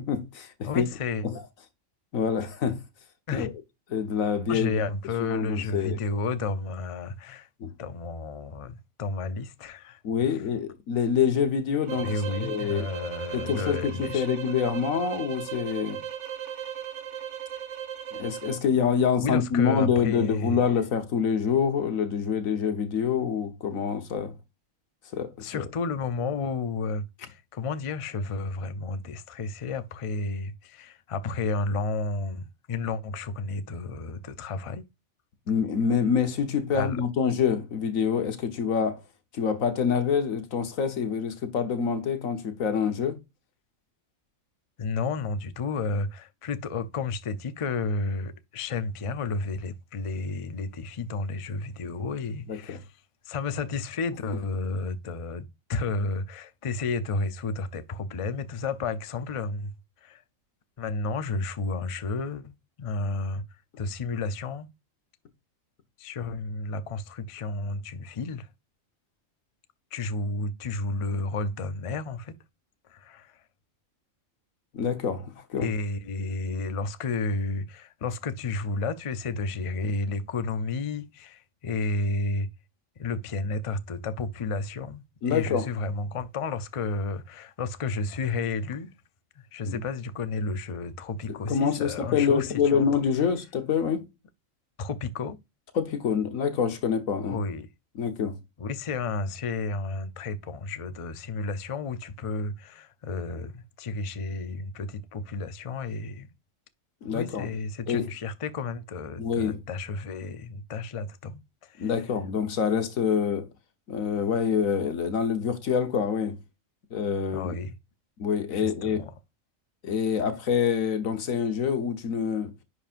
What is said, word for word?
Oui, c'est Voilà. oui. Et de la vieille J'ai un peu génération, le donc jeu c'est vidéo dans ma dans mon dans ma liste. oui, et les les jeux vidéo, donc Mais oui, c'est c'est quelque chose que heu, tu les fais ch régulièrement ou c'est est-ce est-ce qu'il y a il y a un oui, lorsque sentiment de de de vouloir le après faire tous les jours, le de jouer des jeux vidéo ou comment ça ça ça surtout le moment où, heu, comment dire? Je veux vraiment déstresser après après un long une longue journée de de travail. mais mais si tu perds dans Al ton jeu vidéo, est-ce que tu vas tu vas pas t'énerver? Ton stress, il risque pas d'augmenter quand tu perds un jeu? Non, non du tout, heu, plutôt euh, comme je t'ai dit que j'aime bien relever les les les défis dans les jeux vidéo et D'accord. ça me satisfait de de de d'essayer de résoudre des problèmes et tout ça. Par exemple, hem, maintenant je joue à un jeu, heu, de simulation sur une la construction d'une ville. Tu joues tu joues le rôle d'un maire, en fait. D'accord, d'accord. Et lorsque, lorsque tu joues là, tu essaies de gérer l'économie et le bien-être de ta population. Et je suis D'accord. vraiment content lorsque, lorsque je suis réélu. Je ne sais pas si tu connais le jeu Tropico Comment six. ça Un s'appelle jour, le, si quel est tu le nom du jeu, s'il te plaît, oui? Tropico, Tropico, d'accord, je connais pas, non. oui. D'accord. Oui, c'est un, c'est un très bon jeu de simulation où tu peux euh, diriger une petite population et oui, D'accord. c'est, c'est une Et fierté quand même de, de- oui, d'achever une tâche là-dedans. d'accord. Donc ça reste euh, euh, ouais, euh, dans le virtuel, quoi, oui. Euh, Oui, oui, et, et, justement. et après, donc c'est un jeu où tu ne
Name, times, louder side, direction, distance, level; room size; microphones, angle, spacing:
voice 1, 0.0-0.9 1.2-1.4 2.1-2.8 3.3-3.5 3.9-4.7 5.2-6.0 7.6-7.7 10.0-12.9 13.3-16.0 18.1-24.3 25.1-25.7 35.5-39.0 39.3-43.2 52.5-52.8 74.7-75.7 85.2-85.7 89.6-89.8 91.3-94.1 95.7-97.4 97.9-98.3 107.0-107.5 107.9-108.1 109.2-109.6 111.8-113.5 113.9-116.4 116.9-117.6 118.2-119.0 119.8-122.5, left 7 dB, 85° left, 1.5 m, -26 dB
voice 2, 0.6-1.3 3.3-3.5 4.5-7.5 7.8-10.3 11.9-14.3 19.2-20.6 25.4-34.8 36.7-37.0 44.8-52.9 53.3-59.7 60.0-60.2 60.8-64.7 66.0-68.5 69.9-72.3 72.9-73.4 75.6-82.5 83.0-88.9 89.5-92.9 94.8-95.4 97.2-97.7 98.6-106.3 107.1-111.9 117.3-117.8 118.5-119.1, left 3 dB, 45° left, 0.4 m, -32 dB
sound 1, 11.8-18.7, right 9 dB, 70° right, 1.1 m, -37 dB
10.5 x 4.8 x 2.5 m
omnidirectional pair, 1.4 m